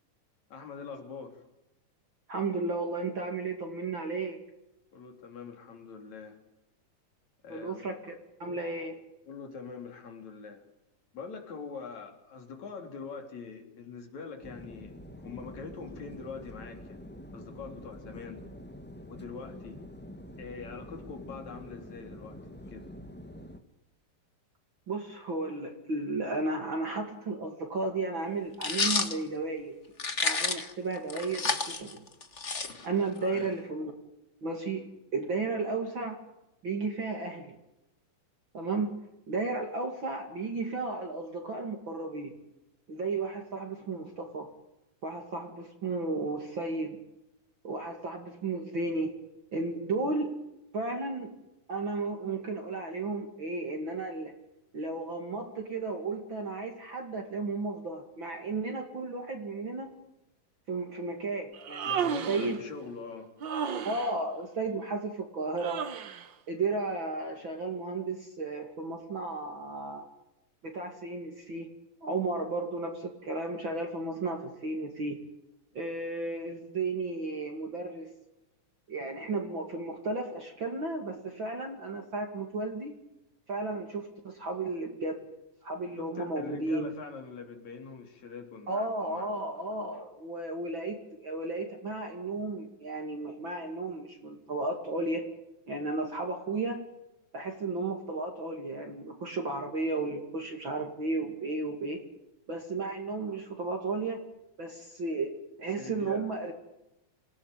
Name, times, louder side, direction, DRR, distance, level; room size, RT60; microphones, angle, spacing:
voice 1, 0.5-1.4 4.9-6.4 7.4-7.9 9.3-10.6 11.1-18.4 19.1-19.8 20.4-22.9 33.2-33.5 61.8-63.3 86.0-89.3 105.8-106.3, left 5 dB, 60° left, 6 dB, 4.7 m, -43 dB
voice 2, 2.3-4.4 7.5-9.0 24.9-29.8 30.2-32.0 32.8-33.9 34.4-34.8 35.1-36.2 36.6-37.6 38.5-38.9 39.3-42.3 42.9-44.5 45.0-47.0 47.6-49.1 49.5-50.4 50.7-51.3 51.7-54.3 54.7-59.9 60.7-62.6 63.8-65.8 66.5-70.1 70.6-71.7 72.0-75.2 75.7-78.1 78.9-82.9 83.5-85.3 85.6-86.9 88.7-95.2 95.7-96.8 97.3-102.0 102.5-104.2 104.6-105.3 105.6-106.5, right 3 dB, 40° right, 3 dB, 3.0 m, -34 dB
sound 1, 14.4-23.6, equal, 10° left, 0.5 m, -46 dB
sound 2, 28.6-29.1 30.0-30.7 31.1-33.1, left 4 dB, 30° left, 1.5 m, -30 dB
Human voice, 61.5-62.6 63.4-64.1 65.6-66.3, right 7 dB, 55° right, 1.3 m, -33 dB
27.0 x 18.0 x 9.2 m, 0.91 s
omnidirectional pair, 3.7 m